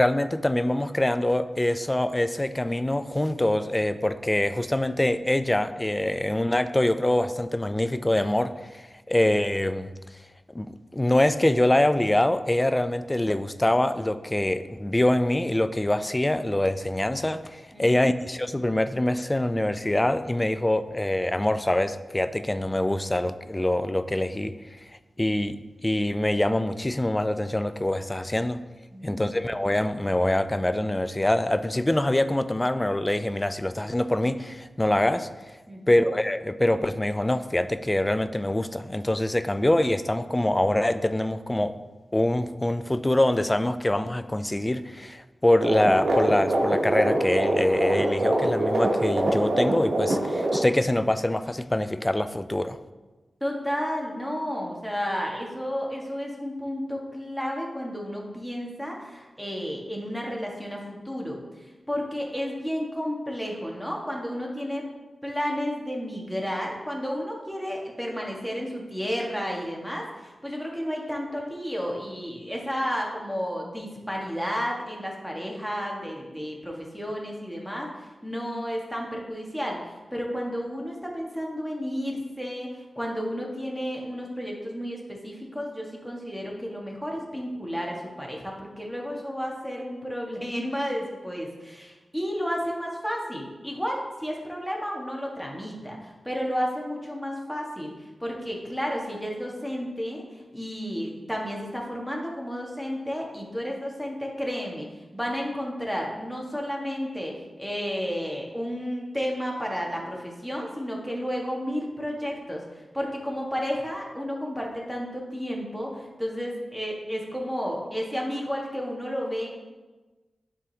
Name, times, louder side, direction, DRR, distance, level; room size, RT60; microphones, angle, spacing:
voice 1, 0.0-9.9 10.5-24.5 25.2-25.6 25.8-28.6 29.0-35.3 35.9-41.7 42.1-52.8, left 1 dB, 20° left, 12 dB, 0.4 m, -24 dB
voice 2, 17.7-18.1 28.9-29.3 35.7-36.0 53.4-61.4 61.9-64.9 65.2-97.9 98.2-112.6 112.9-119.5, equal, 5° left, -2 dB, 1.6 m, -32 dB
sound 1, 45.6-50.6, right 1 dB, 80° right, 1.1 m, -24 dB
9.8 x 3.7 x 2.9 m, 1.2 s
cardioid pair, 40°, 0 cm